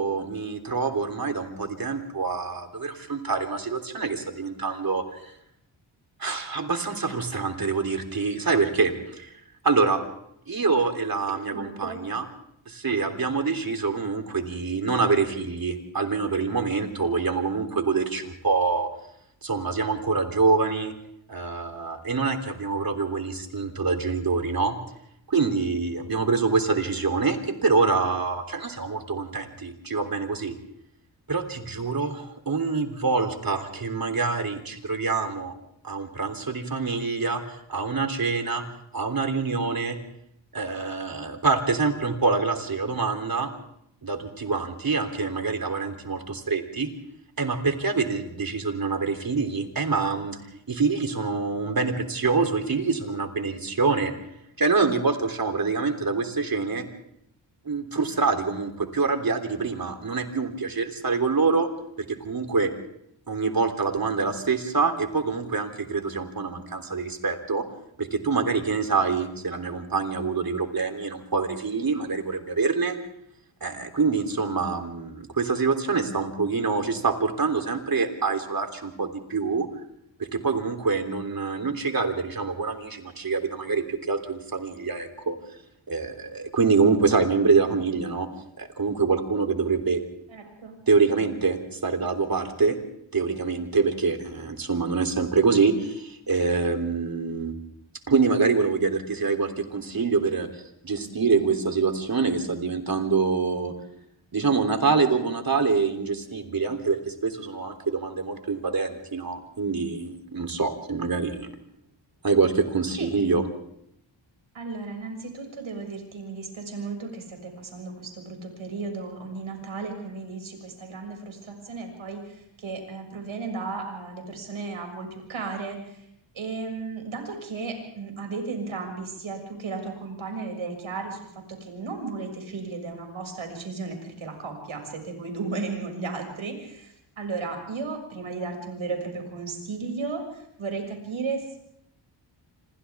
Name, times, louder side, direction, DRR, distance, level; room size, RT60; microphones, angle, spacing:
voice 1, 0.0-5.3 6.2-9.3 9.6-10.0 10.5-12.2 12.7-18.9 19.4-20.9 21.3-24.8 25.3-30.5 31.3-35.5 35.8-38.6 38.9-40.0 40.5-43.5 44.0-46.9 47.4-50.4 50.7-54.1 54.6-56.8 57.6-61.7 62.0-62.7 63.3-67.6 68.0-73.0 73.6-79.7 80.2-85.3 85.9-88.3 88.6-90.0 90.9-92.7 93.1-97.5 98.1-100.5 100.8-103.7 104.3-111.5 112.2-113.4, right 4 dB, 45° right, 6 dB, 3.4 m, -25 dB
voice 2, 11.5-12.0 90.3-90.8 113.0-113.1 114.5-126.0 126.3-141.6, right 4 dB, 75° right, 3 dB, 6.9 m, -34 dB
28.5 x 26.0 x 3.6 m, 0.76 s
cardioid pair, 75°, 47 cm